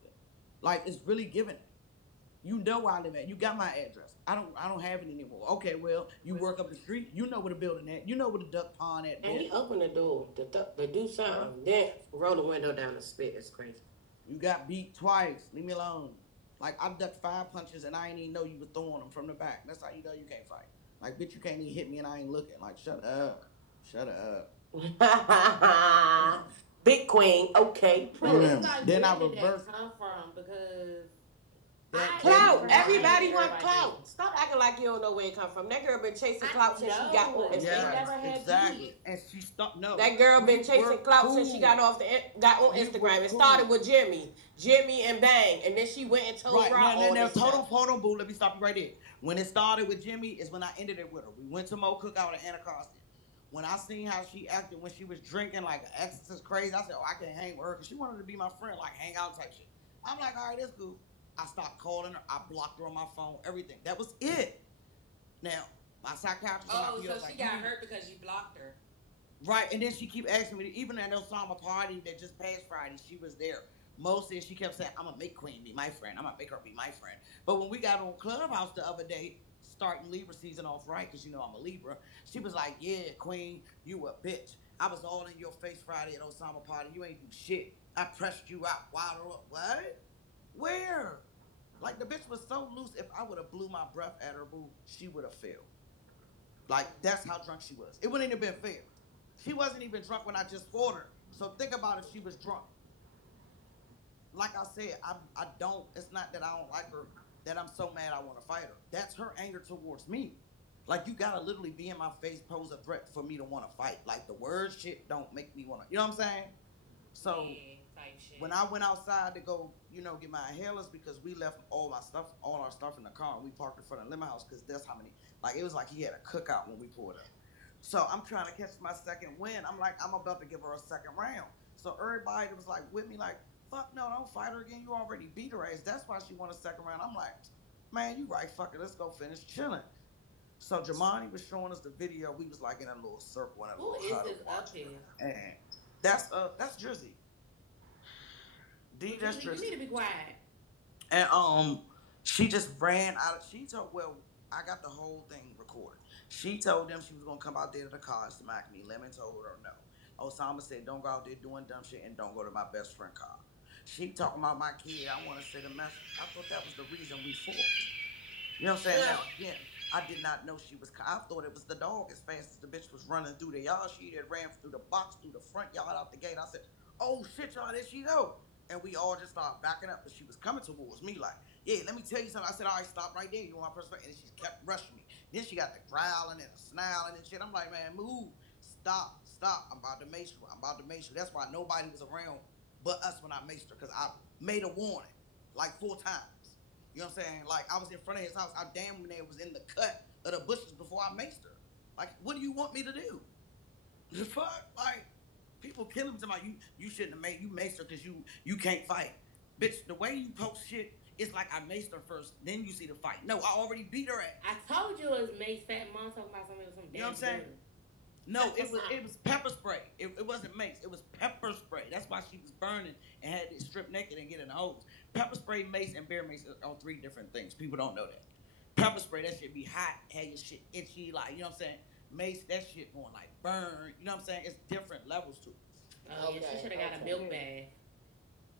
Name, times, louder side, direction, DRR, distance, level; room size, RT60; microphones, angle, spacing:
voice 1, 0.6-1.6 2.4-9.4 11.3-11.5 14.3-16.2 16.6-20.6 21.0-23.4 23.9-24.5 26.2-26.4 28.2-29.6 31.9-33.1 37.5-40.1 40.4-40.9 41.2-41.7 42.7-43.6 46.5-52.9 53.5-59.6 60.0-61.0 61.4-64.5 65.4-65.7 66.0-67.6 69.4-73.6 74.0-79.3 79.8-83.6 83.9-84.4 84.8-87.7 88.0-89.9 90.5-91.2 91.8-95.6 96.7-98.8 99.5-101.0 101.3-102.6 104.3-107.0 107.5-110.3 110.9-116.5 117.1-117.6 118.4-125.1 125.4-127.3 127.8-131.5 131.8-133.4 133.7-137.3 137.9-139.8 140.6-144.6 145.2-145.6 146.0-147.1 148.0-148.6 148.9-149.8 151.1-151.8 152.2-154.2 154.5-159.7 160.2-163.4 163.7-167.6 168.6-169.6 169.9-176.5 177.0-178.3 178.7-181.3 181.7-188.3 188.9-189.1 189.4-192.4 192.8-194.1 194.4-195.1 195.5-196.3 196.9-199.9 200.2-201.5 202.0-203.2 204.1-205.0 205.6-209.1 209.6-210.9 211.2-214.3 216.9-217.4 218.3-228.2 228.8-231.8 232.1-235.4 237.1-237.4, left 6 dB, 90° left, 11 dB, 0.4 m, -36 dB
voice 2, 9.2-13.7 24.7-26.4 26.8-28.5 32.2-33.9 34.2-38.0 40.0-44.3 44.6-47.6 168.9-169.1 218.4-218.5 218.8-218.9 236.2-237.1, right 5 dB, 90° right, 8 dB, 0.6 m, -25 dB
voice 3, 28.2-31.1 31.9-33.9 36.4-38.8 66.7-68.7 117.3-118.5 143.8-145.0 149.1-150.4 165.9-166.0 214.4-217.5 236.0-237.7, right 3 dB, 45° right, 6 dB, 0.7 m, -37 dB
sound 1, 164.9-170.2, right 1 dB, 5° right, 0.4 m, -41 dB
6.3 x 2.2 x 3.8 m, 0.40 s
head